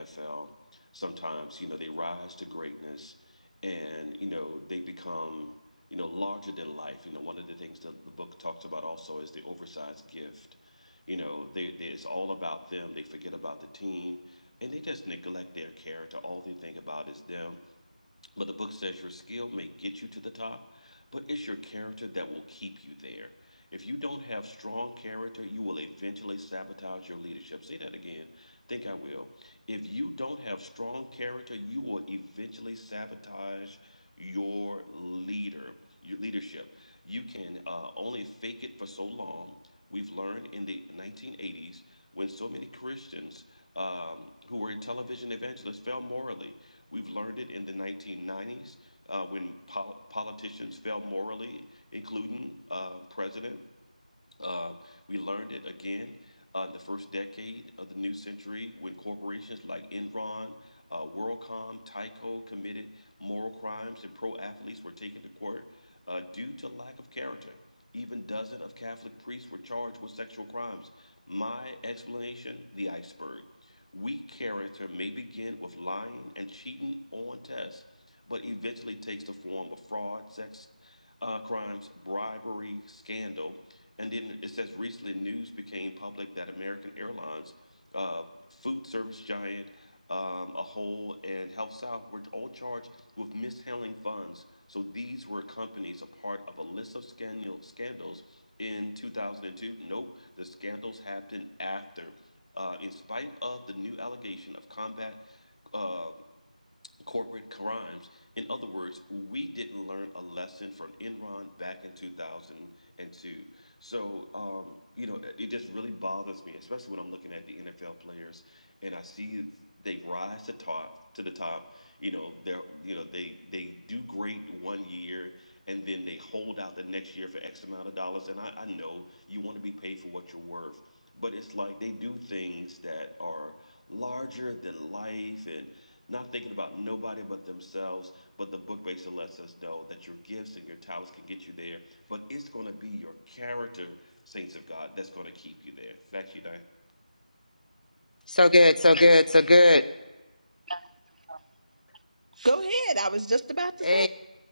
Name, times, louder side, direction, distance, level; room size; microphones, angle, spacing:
voice 1, 0.0-5.6 5.9-10.5 10.7-17.6 18.4-35.8 36.0-39.6 39.9-53.6 54.4-65.6 66.1-67.6 67.9-77.8 78.3-87.5 87.9-94.4 94.7-102.2 102.5-105.4 105.7-106.2 107.1-112.7 113.0-119.5 119.8-130.8 131.1-146.6, left 1 dB, 45° left, 1.0 m, -38 dB
voice 2, 148.3-149.9 153.8-154.1, left 2 dB, 70° left, 0.7 m, -18 dB
voice 3, 152.4-154.1, right 2 dB, 65° right, 0.5 m, -27 dB
18.5 x 8.1 x 7.7 m
figure-of-eight pair, 180°, 4 cm